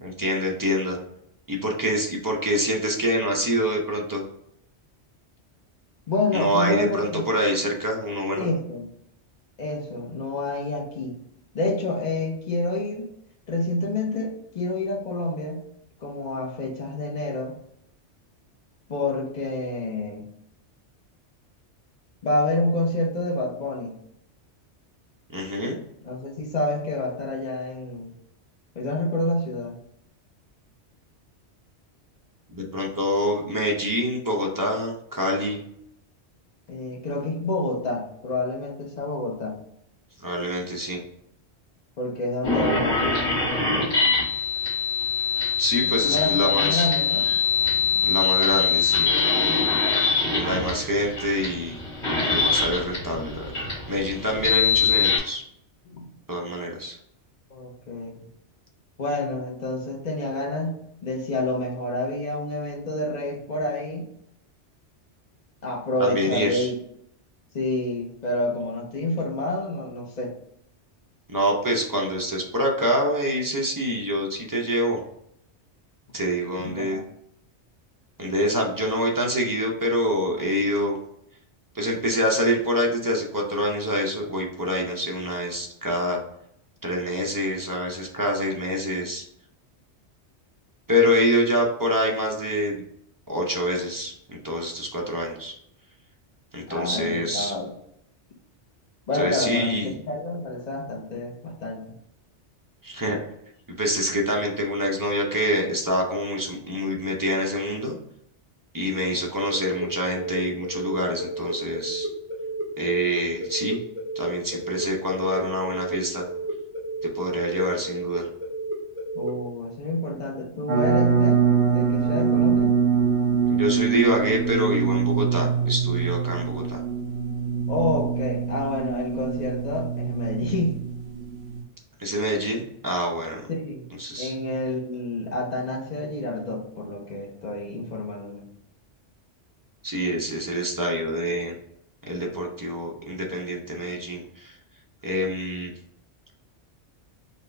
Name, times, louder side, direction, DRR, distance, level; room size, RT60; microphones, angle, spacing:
voice 1, 0.0-1.0 1.5-4.2 6.3-8.5 25.3-25.8 32.5-35.6 40.2-41.0 45.6-46.9 48.0-49.1 50.3-51.8 52.2-53.5 53.9-55.4 56.3-57.0 66.0-66.7 71.3-75.0 76.1-77.0 78.2-81.0 81.7-86.2 86.8-89.2 90.9-92.8 93.3-95.5 96.5-97.5 99.1-99.9 102.8-103.2 103.8-108.0 108.7-112.1 112.8-113.8 114.2-116.2 117.1-118.3 123.5-126.8 132.0-133.4 134.0-134.3 139.8-141.5 142.1-144.6 145.0-145.7, equal, 25° right, -1 dB, 0.4 m, -26 dB
voice 2, 6.1-7.2 8.3-8.9 9.6-11.2 11.5-13.1 13.5-15.6 16.0-17.5 18.9-20.2 22.2-23.9 26.0-28.1 28.8-29.8 36.7-39.6 42.0-43.9 45.8-47.2 55.9-56.1 57.5-58.2 59.0-64.1 65.6-66.8 67.5-70.4 76.6-77.0 96.7-97.7 99.1-101.9 119.1-122.8 127.7-130.8 133.5-133.9 134.2-138.5, left 2 dB, 45° left, 0 dB, 0.7 m, -28 dB
sound 1, 42.4-55.2, left 5 dB, 75° left, 1.8 m, -23 dB
sound 2, 109.5-119.3, right 2 dB, 30° left, 1.3 m, -31 dB
sound 3, 120.7-131.6, right 6 dB, 65° right, 0.9 m, -24 dB
4.1 x 2.4 x 3.3 m, 0.73 s
omnidirectional pair, 1.2 m